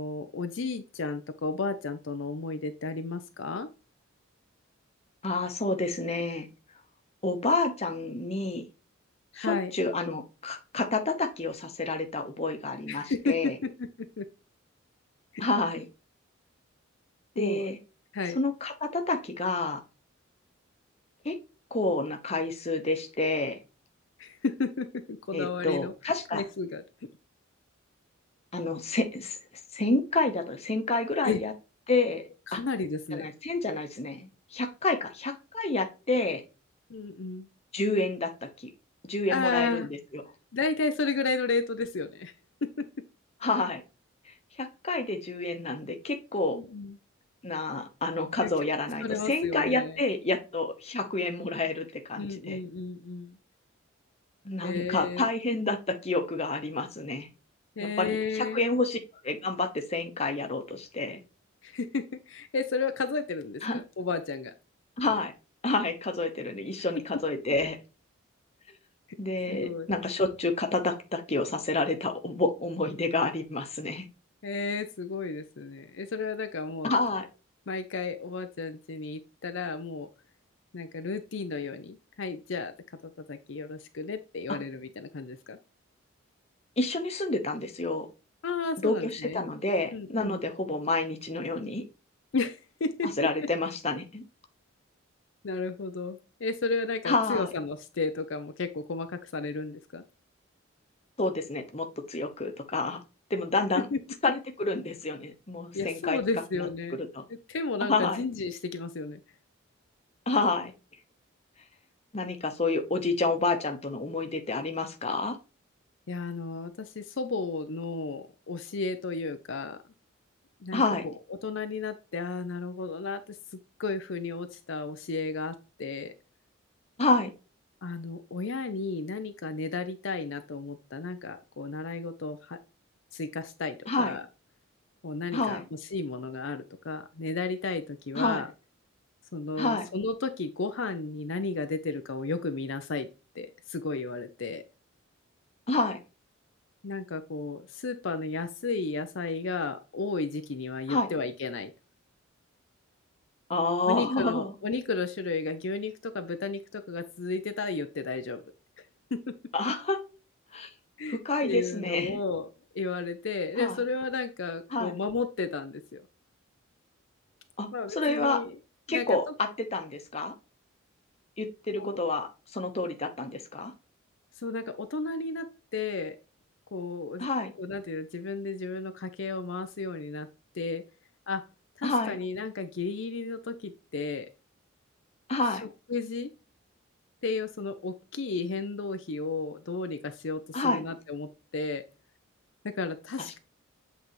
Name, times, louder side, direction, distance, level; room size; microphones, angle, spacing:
voice 1, 0.0-3.7 9.3-9.7 12.9-14.3 15.3-15.4 17.4-17.7 18.1-18.4 24.2-25.9 26.3-26.8 31.2-31.4 32.5-33.3 36.9-37.5 39.3-39.9 40.5-42.3 42.6-42.9 46.5-47.0 48.4-48.5 49.0-50.0 52.2-53.4 54.6-55.3 57.8-58.6 61.6-64.5 66.9-67.0 69.5-69.9 74.4-76.9 77.7-80.1 80.7-82.8 83.0-85.6 88.4-89.4 89.9-90.4 92.3-93.5 95.4-100.0 103.7-104.0 105.7-107.0 107.5-109.2 116.1-119.8 120.6-126.1 127.8-132.6 133.1-134.3 135.0-138.5 139.3-143.1 143.3-144.6 146.8-151.7 153.9-158.4 159.1-159.4 161.0-162.5 162.7-166.0 167.7-168.6 168.9-169.3 171.7-172.0 174.4-176.2 176.7-177.3 177.6-180.3 180.5-180.8 181.3-181.5 181.8-184.3 185.6-186.3 187.2-191.8 192.6-193.4, left 4 dB, 65° left, 0.6 m, -33 dB
voice 2, 5.2-6.5 7.2-8.6 9.4-13.5 15.4-15.8 17.4-17.8 18.4-19.8 21.2-21.4 21.7-23.6 25.3-26.4 28.5-29.4 29.7-31.5 31.9-32.2 32.5-32.6 33.1-36.4 37.7-38.7 39.1-39.9 40.1-40.2 43.4-43.8 44.6-46.6 47.4-52.6 54.4-57.3 58.0-59.0 59.2-61.2 63.6-63.8 65.0-65.3 65.6-67.8 69.2-74.0 76.8-77.3 86.8-88.1 88.8-91.8 93.2-94.2 97.0-97.5 101.2-103.0 103.3-103.8 104.2-106.2 106.6-106.7 107.0-107.2 107.9-108.2 110.3-110.7 112.1-115.4 120.7-121.1 127.0-127.3 133.9-134.2 135.3-135.6 138.1-138.4 139.5-139.9 145.7-146.0 150.9-151.1 153.5-154.5 159.5-160.0 160.5-160.7 161.1-162.2 163.6-163.8 164.7-164.9 167.6-167.7 167.9-168.4 168.9-170.3 171.4-173.7 177.2-177.5 181.8-182.2 185.3-185.6 190.5-190.8, left 3 dB, 30° left, 1.1 m, -29 dB
8.1 x 4.0 x 3.1 m
head